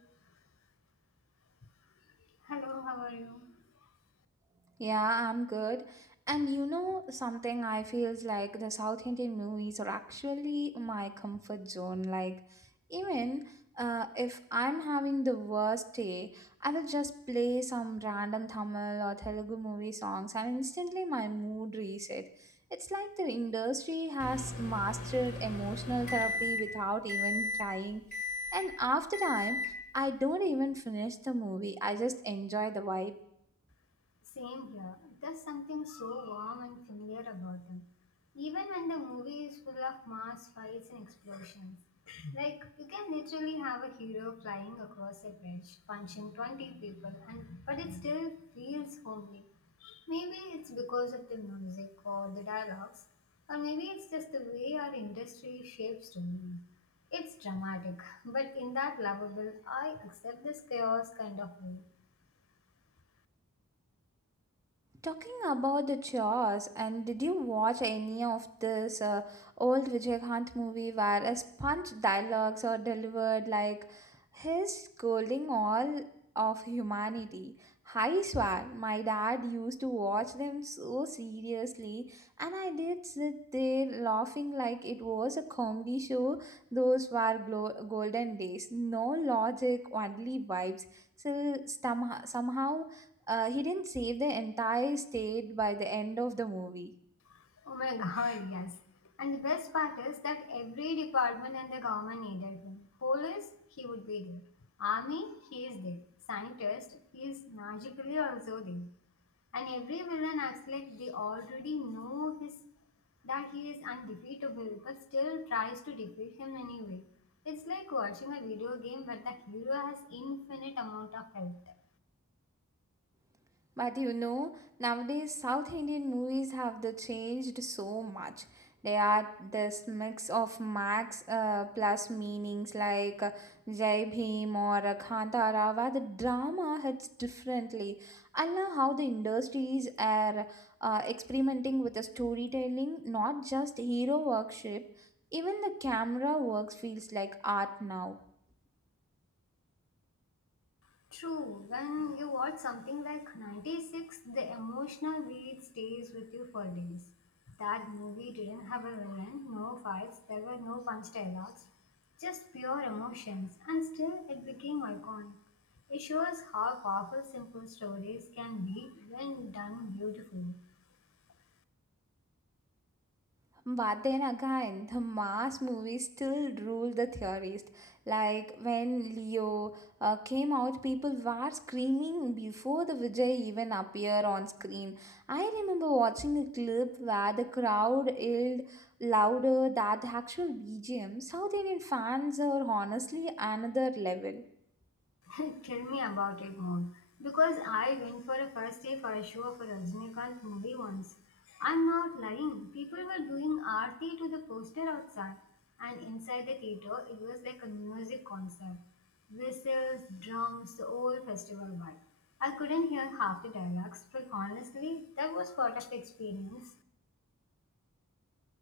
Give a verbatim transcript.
Hello, how are you? Yeah, I'm good. And you know something I feels like the South Indian movies are actually my comfort zone. Like even uh, if I'm having the worst day, I will just play some random Tamil or Telugu movie songs and instantly my mood reset. It's like the industry has mastered emotional therapy without even trying. And after time, I don't even finish the movie. I just enjoy the vibe. Same here. There's something so warm and familiar about them. Even when the movie is full of mass fights and explosions. Like, you can literally have a hero flying across a bridge, punching twenty people, and but it still feels homely. Maybe it's because of the music or the dialogues, or maybe it's just the way our industry shapes stories. It's dramatic, but in that lovable, I accept this chaos kind of way. Talking about the chores, and did you watch any of this uh, old Vijaykanth movie where his punch dialogues are delivered like he's scolding all of humanity? I swear, my dad used to watch them so seriously, and I did sit there laughing like it was a comedy show. Those were glo- golden days. No logic, only vibes. So somehow, somehow uh, he didn't save the entire state by the end of the movie. Oh my god, yes. And the best part is that every department in the government needed him. Police, he would be there. Army, he is there. Scientist, he is magically also there. And every villain acts like they already know his that he is undefeatable, but still tries to defeat him anyway. It's like watching a video game where the hero has infinite amount of health. But you know, nowadays South Indian movies have the changed so much. They are this mix of max uh, plus meanings like uh, Jai Bhim or uh, Kantara, where the drama hits differently. I love how the industries are uh, experimenting with the storytelling, not just hero worship. Even the camera works feels like art now. True, when you watch something like ninety-six, the emotional beat stays with you for days. That movie didn't have a villain, no fights, there were no punch dialogues, just pure emotions, and still it became iconic. It shows how powerful simple stories can be when done beautifully. But then again, the mass movies still rule the theorist. Like when Leo uh, came out, people were screaming before the Vijay even appeared on screen. I remember watching a clip where the crowd yelled louder than the actual B G M. South Indian fans are honestly another level. Tell me about it more. Because I went for a first day for a show of a Rajinikanth movie once. I'm not lying. People were doing aarti to the poster outside. And inside the theatre, it was like a music concert. Whistles, drums, the whole festival vibe. I couldn't hear half the dialogues, but honestly, that was part of the experience.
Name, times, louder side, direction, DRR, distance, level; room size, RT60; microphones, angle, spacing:
voice 1, 2.4-3.5 34.4-37.8 38.3-41.8 42.1-49.4 49.8-52.9 53.5-56.6 57.1-61.8 97.6-98.7 99.2-103.5 103.8-104.4 104.8-106.0 106.3-108.9 109.5-112.6 113.2-117.0 117.4-121.7 151.1-157.0 157.6-161.5 162.2-165.4 165.9-170.6 195.3-201.1 201.5-205.4 205.8-208.8 209.3-212.0 212.4-216.7, left 4 dB, 65° left, 14 dB, 0.9 m, -37 dB
voice 2, 4.8-12.4 12.9-13.4 13.8-22.2 22.9-28.0 28.5-33.2 65.0-76.1 76.4-90.8 91.2-96.9 123.8-124.5 124.8-144.8 145.3-148.2 173.7-194.4, right 1 dB, 15° right, 10 dB, 0.8 m, -33 dB
Microwave oven, 24.2-26.8 27.1-27.7 28.1-28.7 29.1-29.7, left 3 dB, 35° left, 2.8 m, -36 dB
17.0 x 12.5 x 6.7 m, 0.74 s
head